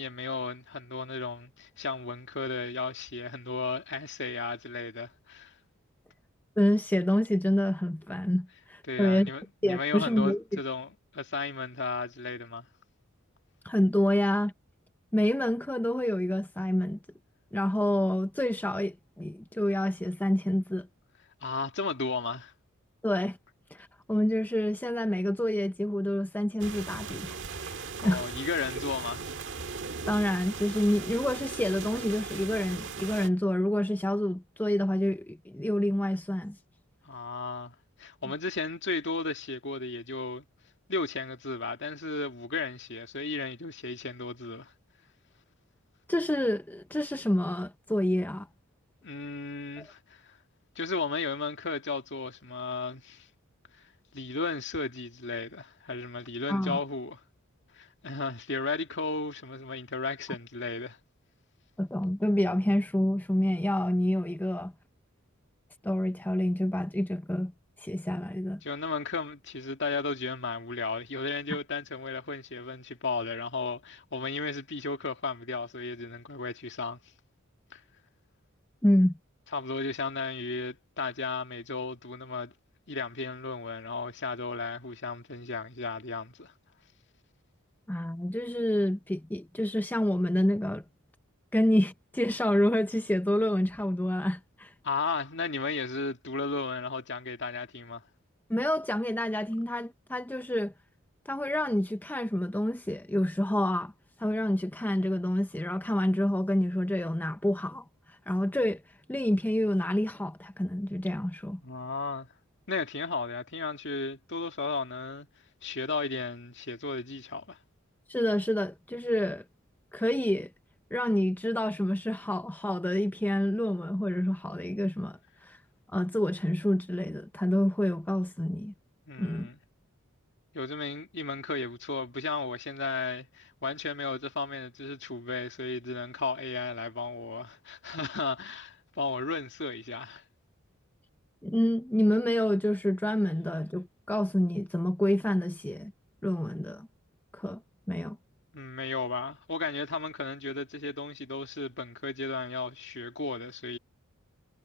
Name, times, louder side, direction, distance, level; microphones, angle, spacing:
voice 1, 0.0-5.5 8.9-12.7 21.4-22.5 28.0-29.3 37.0-40.5 40.9-44.7 49.0-50.3 50.8-53.3 54.1-57.2 57.7-61.0 68.6-77.0 77.7-77.8 79.5-82.5 82.9-86.5 94.8-98.0 111.6-112.3 112.7-115.3 115.6-117.6 129.1-129.6 130.5-140.2 148.5-153.8, left 4 dB, 55° left, 2.1 m, -34 dB
voice 2, 6.6-9.3 9.6-10.6 13.6-14.5 15.1-17.0 17.5-20.9 23.0-23.4 23.7-28.2 30.1-36.6 46.1-48.5 49.8-49.9 56.5-56.8 61.8-64.7 65.8-67.5 67.8-68.6 78.8-79.1 87.9-90.8 91.5-94.7 98.5-100.7 101.3-103.9 104.2-108.8 109.1-111.6 118.1-119.4 119.9-120.5 120.9-125.6 125.9-128.7 129.2-129.5 141.4-145.9 146.2-146.9 147.3-147.6 147.9-148.2, left 1 dB, 10° left, 0.6 m, -28 dB
sound 1, 26.6-33.3, right 4 dB, 60° right, 1.7 m, -38 dB
head